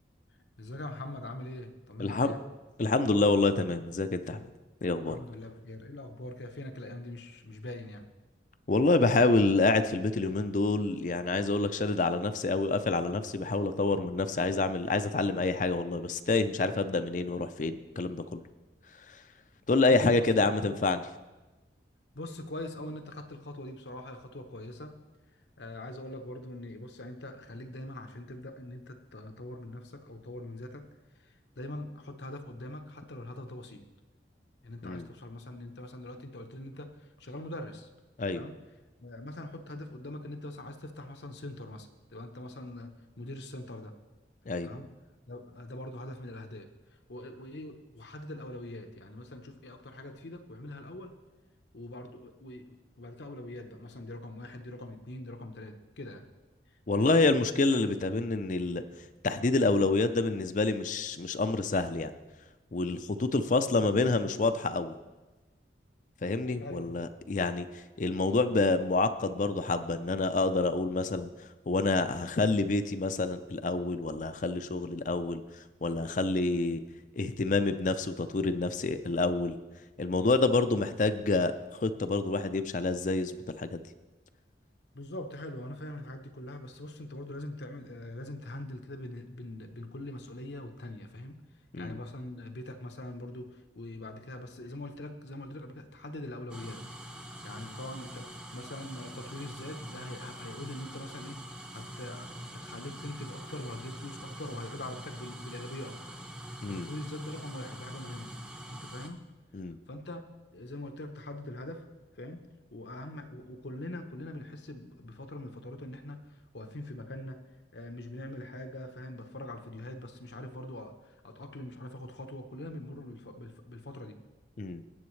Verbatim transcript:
ازيك يا محمد عامل ايه؟ طمني الحمد عليك. الحمد لله، والله تمام. ازيك انت يا احمد؟ ايه اخبارك؟ الحمد لله بخير، ايه الاخبار كده؟ فينك الايام دي؟ مش مش باين يعني. والله بحاول، قاعد في البيت اليومين دول. يعني عايز اقول لك شادد على نفسي قوي، قافل على نفسي، بحاول اطور من نفسي، عايز اعمل عايز اتعلم اي حاجه والله، بس تايه مش عارف ابدا منين واروح فين الكلام ده كله. تقول لي اي حاجه كده يا عم بص تنفعني. بص كويس قوي ان انت خدت الخطوه دي، بصراحه هي خطوه كويسه. آه عايز اقول لك برضو ان بص يعني انت خليك دايما عشان تبدا ان انت تطور من نفسك او تطور من ذاتك. دايما حط هدف قدامك حتى لو الهدف ده بسيط. يعني انت عايز امم توصل مثلا ان انت مثلا دلوقتي انت قلت لي ان انت شغال مدرس. ايوه. تمام. آه، مثلا حط هدف قدامك ان انت مثلا عايز تفتح مثلا سنتر، مثلا تبقى انت مثلا مدير السنتر ده. ايوه. تمام. ده ده برضه هدف من الاهداف. و- وايه، وحدد الاولويات، يعني مثلا شوف ايه اكتر حاجه تفيدك واعملها الاول. وبرضه و- وبعد كده اولويات بقى، مثلا دي رقم واحد، دي رقم اتنين، دي رقم تلاته كده يعني. والله هي فانت المشكله اللي بتقابلني ان ال- تحديد الاولويات ده بالنسبه لي مش مش امر سهل يعني، والخطوط الفاصله ما بينها مش واضحه قوي. فاهمني ايوه ولا يعني؟ الموضوع بقى معقد برضه حبة، ان انا اقدر اقول مثلا هو انا هخلي بيتي مثلا الاول، ولا هخلي شغلي الاول، ولا هخلي اهتمامي بنفسي وتطوير النفس الاول. الموضوع ده برضه محتاج خطة، برضه الواحد يمشي عليها ازاي يظبط الحاجات دي. بالظبط، حلو، انا فاهم الحاجات دي كلها، بس بص انت برضو لازم تعمل آه، لازم تهندل كده بين بين بين كل مسؤوليه والتانيه، فاهم؟ يعني امم مثلا بيتك مثلا برضو، وبعد كده بس زي ما قلت لك زي ما قلت لك قبل كده تحدد الاولويات. يعني طبعا انت مثلا تطوير الذات ده هي- هيقول ان انت مثلا ايه، هت هتخليك تنتج اكتر وهتجيب فلوس اكتر وهيفيد علاقتك بال- بالايجابيه اكتر. فتطوير امم الذات ده رقم واحد، ده حاجه مهمه. انت فاهم؟ امم فانت زي ما قلت لك تحدد الهدف، فاهم؟ واهم و- وكلنا كلنا بنحس ب- بفتره من الفترات ان احنا واقفين في مكاننا، آه، مش بنعمل حاجه، فاهم؟ بتفرج على الفيديوهات بس مش عارف برضو أ- اتاقلم، مش عارف اخد خطوه. كلنا بنمر بالف- بالف- بالفتره دي. امم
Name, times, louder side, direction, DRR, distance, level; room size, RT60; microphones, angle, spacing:
voice 1, 0.6-2.4 5.0-8.1 19.8-20.8 22.1-24.9 25.6-30.8 31.2-33.8 34.6-37.9 38.3-38.5 39.0-42.9 43.2-43.9 44.6-44.9 45.3-46.7 47.1-51.1 51.7-52.6 53.0-56.2 56.9-57.2 66.6-67.1 84.9-91.4 91.8-96.8 97.4-98.3 98.5-101.4 101.7-106.0 106.7-108.3 108.7-109.2 109.9-110.2 110.5-111.8 112.1-112.4 112.7-117.4 117.7-124.2, left 1 dB, 75° left, 6 dB, 1.0 m, -42 dB
voice 2, 2.0-2.3 2.8-4.5 4.8-5.2 8.7-18.4 19.1-19.2 19.7-21.0 34.8-35.1 38.2-38.4 44.5-44.7 56.9-58.8 59.2-62.1 62.7-65.0 66.2-71.3 71.7-75.4 75.8-76.8 77.2-79.6 80.0-81.5 81.8-83.8 91.7-92.0 106.6-106.9 109.5-109.8 124.6-124.8, left 3 dB, 45° left, 10 dB, 0.5 m, -27 dB
sound 1, 96.5-109.1, right 1 dB, 5° right, 0.6 m, -45 dB
18.5 x 7.9 x 3.2 m, 1.1 s
head